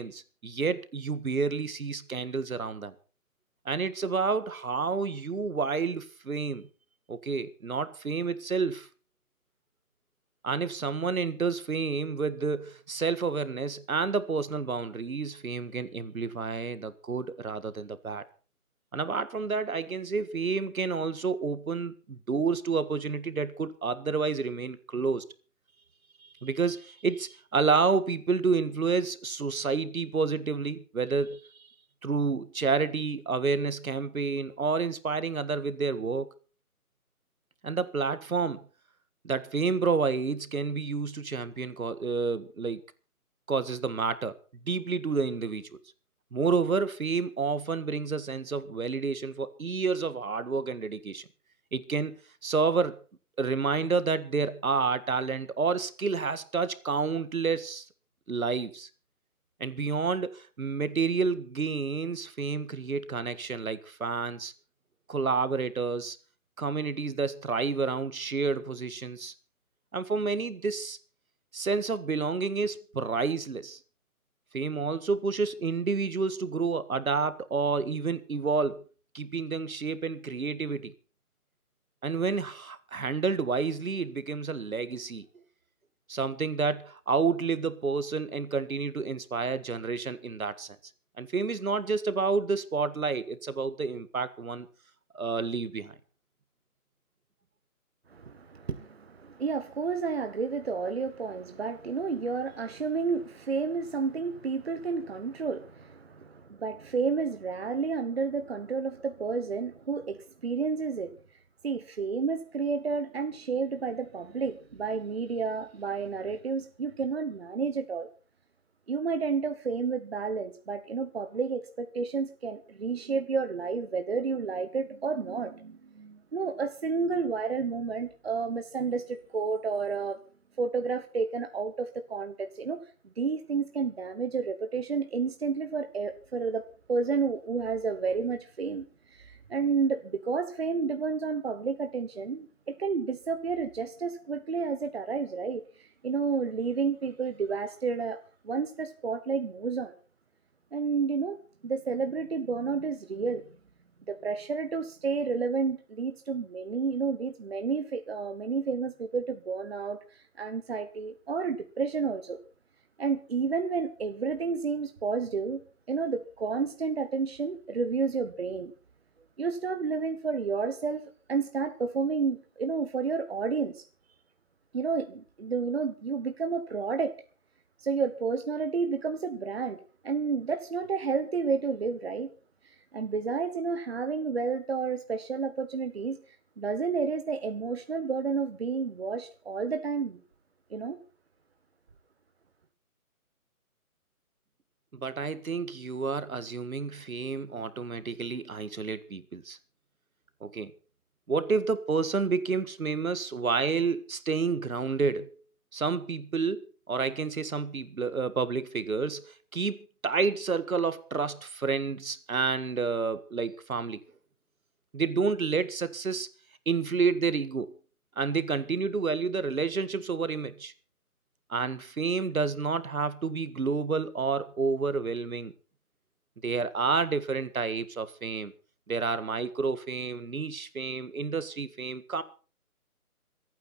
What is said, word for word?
yet you barely see scandals around them. And it's about how you wild fame, okay, not fame itself. And if someone enters fame with the self awareness and the personal boundaries, fame can amplify the good rather than the bad. And apart from that, I can say fame can also open doors to opportunity that could otherwise remain closed, because it's allow people to influence society positively, whether through charity awareness campaign or inspiring other with their work. And the platform that fame provides can be used to champion co- uh, like causes the matter deeply to the individuals. Moreover, fame often brings a sense of validation for years of hard work and dedication. It can serve a reminder that their art talent or skill has touched countless lives. And beyond material gains, fame create connection like fans, collaborators, communities that thrive around shared positions. And for many, this sense of belonging is priceless. Fame also pushes individuals to grow, adapt, or even evolve, keeping them shape and creativity. And when h- handled wisely, it becomes a legacy, something that outlive the person and continue to inspire generation in that sense. And fame is not just about the spotlight, it's about the impact one uh, leave behind. Yeah, of course, I agree with all your points, but you know, you're assuming fame is something people can control. But fame is rarely under the control of the person who experiences it. See, fame is created and shaped by the public, by media, by narratives you cannot manage at all. You might enter fame with balance, but you know, public expectations can reshape your life whether you like it or not. No, a single viral moment, a misunderstood quote, or a photograph taken out of the context, you know, these things can damage a reputation instantly for e- for the person who, who has a very much fame. And because fame depends on public attention, it can disappear just as quickly as it arrives, right? You know, leaving people devastated uh, once the spotlight moves on. And you know, the celebrity burnout is real. The pressure to stay relevant leads to many, you know, leads many fa- uh, many famous people to burnout, anxiety, or depression also. And even when everything seems positive, you know, the constant attention reviews your brain. You stop living for yourself and start performing, you know, for your audience. You know, the, you know, you become a product. So your personality becomes a brand, and that's not a healthy way to live, right? And besides, you know, having wealth or special opportunities doesn't erase the emotional burden of being watched all the time, you know. But I think you are assuming fame automatically isolate peoples. Okay, what if the person becomes famous while staying grounded? Some people, or I can say some people, uh, public figures keep tight circle of trust friends and uh, like family. They don't let success inflate their ego, and they continue to value the relationships over image. And fame does not have to be global or overwhelming. There are different types of fame. There are micro fame, niche fame, industry fame, com-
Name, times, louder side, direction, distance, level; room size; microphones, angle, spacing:
voice 1, 0.0-2.9 3.6-6.7 7.1-8.9 10.4-18.2 18.9-25.2 26.2-31.4 32.0-36.3 37.6-38.7 39.2-42.8 43.5-44.4 44.6-45.7 46.3-51.2 51.7-52.2 52.4-53.0 53.4-57.9 58.3-58.9 59.6-64.5 65.1-66.2 66.6-69.3 69.9-71.0 71.5-73.8 74.5-78.8 79.1-80.9 82.0-85.2 86.1-90.7 91.2-94.7 95.1-95.9 194.9-199.6 200.4-200.7 201.3-205.4 205.7-214.0 214.9-216.3 216.6-217.7 218.1-220.7 221.5-225.5 226.4-228.5 228.9-232.2, right 5 dB, 70° right, 1.8 m, -29 dB
voice 2, 98.1-111.2 111.6-118.1 118.9-130.2 130.6-132.8 133.2-138.8 139.1-145.6 146.0-149.9 150.7-153.5 154.1-160.0 160.4-162.4 163.0-165.6 165.9-168.7 169.4-171.0 171.3-173.8 174.7-177.2 177.8-182.3 182.9-186.2 186.6-190.2 190.7-191.0, right 5 dB, 45° right, 1.3 m, -31 dB
27.0 x 9.4 x 4.3 m
figure-of-eight pair, 165°, 44 cm